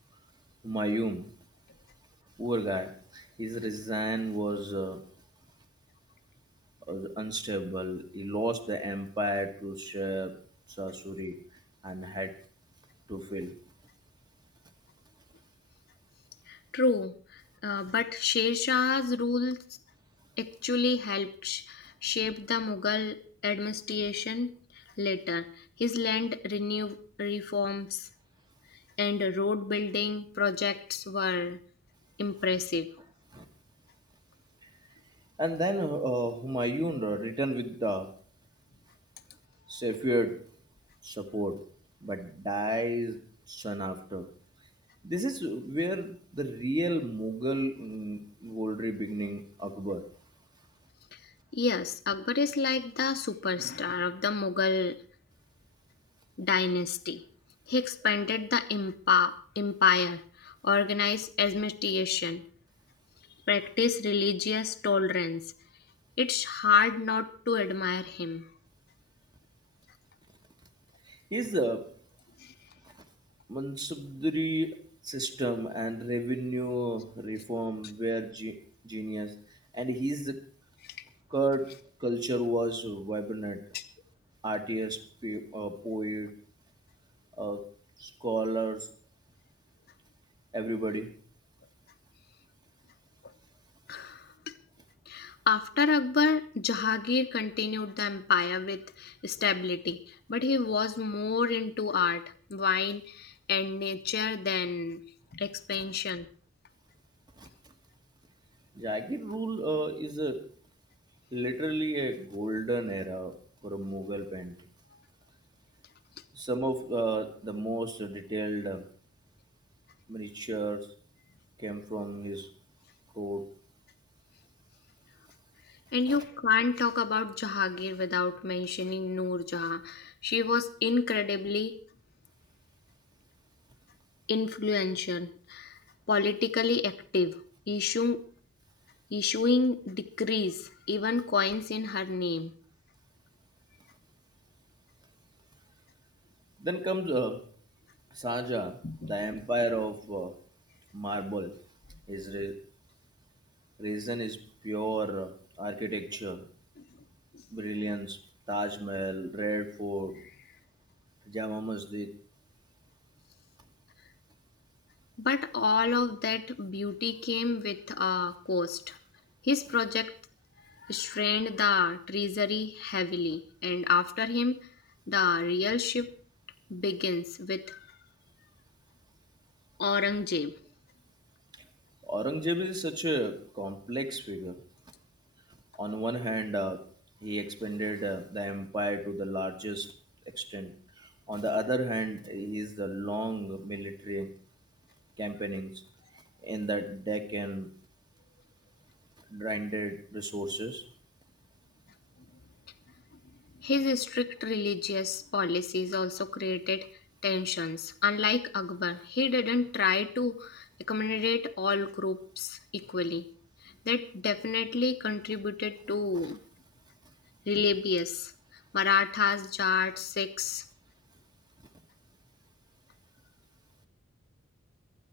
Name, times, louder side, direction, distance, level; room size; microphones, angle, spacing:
voice 1, 0.6-1.3 2.4-5.0 6.9-10.4 10.8-11.4 11.8-12.3 13.1-13.5 33.3-33.4 35.4-38.1 39.7-40.4 41.0-41.6 42.0-43.2 43.5-44.3 45.0-50.0 71.1-71.9 73.5-74.7 75.0-78.5 78.8-79.3 79.7-80.4 81.3-83.6 84.4-86.3 87.4-87.6 88.0-88.9 90.5-91.1 107.4-107.5 108.7-110.4 111.3-113.3 113.6-114.6 116.3-118.8 120.1-120.9 121.6-122.5 123.2-123.5 126.1-126.2 146.6-147.5 148.1-150.3 150.9-151.5 152.1-152.6 153.8-156.5 157.5-158.2 158.5-160.2 161.3-162.1 182.0-184.6 185.8-186.8 187.2-189.9 190.4-194.3 195.2-195.7 196.4-197.7 199.3-200.8 216.1-216.3, right 1 dB, 20° right, 1.4 m, -32 dB
voice 2, 16.5-19.6 20.4-24.5 25.0-28.1 29.0-31.6 32.2-32.9 51.5-55.0 56.4-57.2 57.7-62.4 63.5-65.4 66.2-68.5 72.4-72.5 83.7-83.8 93.9-94.5 95.1-102.2 102.5-105.0 105.3-106.3 125.9-131.8 134.3-135.8 136.1-138.2 139.1-142.5 148.8-149.1 165.2-169.0 169.4-170.1 170.9-174.6 175.1-176.1 176.7-177.8 179.8-180.5 203.6-206.9 207.2-213.2 213.6-216.4 217.5-218.3 218.7-220.6, left 5 dB, 50° left, 0.7 m, -29 dB
24.0 x 9.4 x 4.4 m
head